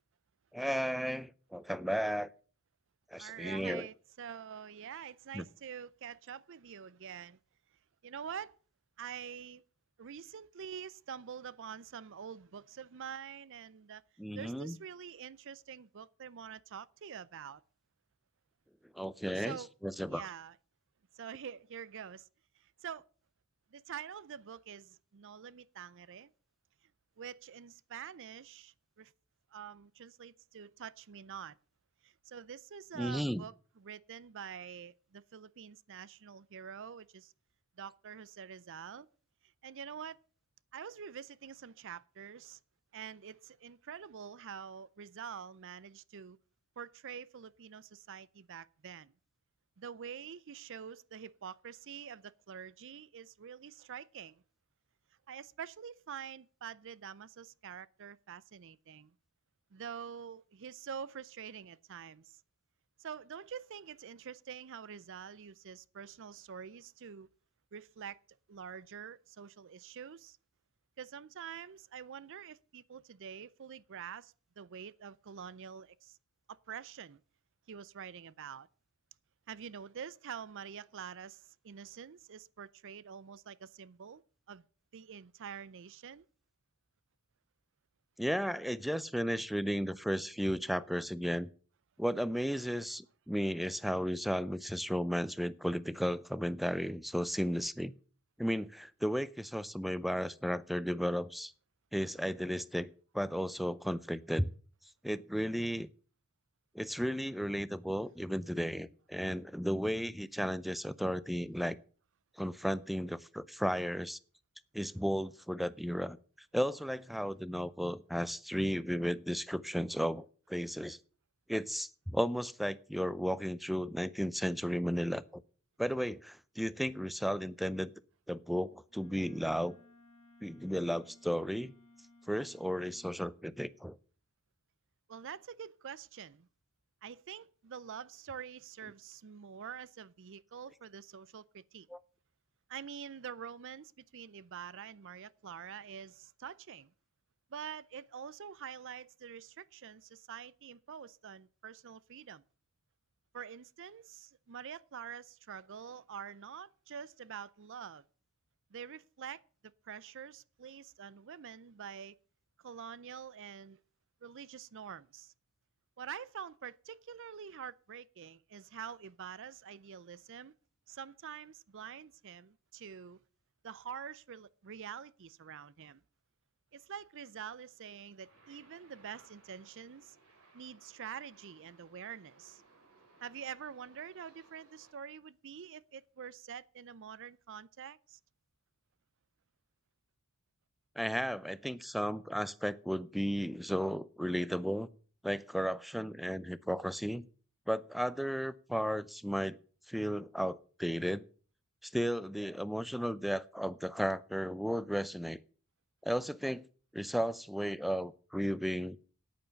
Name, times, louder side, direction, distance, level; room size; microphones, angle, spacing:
voice 1, 0.5-2.3 3.1-3.9 5.3-5.4 14.2-14.8 18.9-19.6 19.8-20.3 33.0-33.4 88.2-91.5 92.0-97.9 98.4-101.5 101.9-102.9 103.1-104.5 105.0-105.9 106.7-111.8 112.4-114.2 114.7-116.2 116.5-121.0 121.5-125.4 125.8-127.9 128.3-129.8 130.4-131.7 132.3-134.0 141.9-142.0 191.0-194.9 195.2-197.2 197.7-199.6 199.9-201.2 201.8-205.4 206.0-206.6 206.9-209.0, equal, ahead, 0.5 m, -34 dB
voice 2, 3.2-7.4 8.0-8.6 9.0-9.6 10.0-14.0 14.3-17.6 19.4-19.7 20.1-20.6 21.1-22.3 22.6-23.1 23.7-26.3 27.2-29.1 29.5-31.6 32.0-37.3 37.8-39.1 39.6-40.2 40.7-42.6 42.9-46.4 46.8-49.1 49.8-54.4 55.3-59.1 59.7-62.4 63.0-67.3 67.7-68.2 68.5-70.4 71.0-76.2 76.5-77.2 77.7-78.7 79.5-84.2 84.5-84.7 84.9-86.3 135.1-136.5 137.0-141.9 142.7-146.9 147.5-152.4 153.3-158.0 158.7-162.2 162.6-163.8 164.2-165.3 166.0-170.5 170.9-173.2 173.6-176.0 176.7-180.2 180.5-182.6 183.2-188.2, right 7 dB, 60° right, 0.5 m, -46 dB
Wind instrument woodwind instrument, 128.9-133.3, left 2 dB, 70° left, 2.1 m, -61 dB
sound 1, 178.2-184.9, right 3 dB, 80° right, 3.0 m, -63 dB
9.5 x 9.0 x 7.0 m
head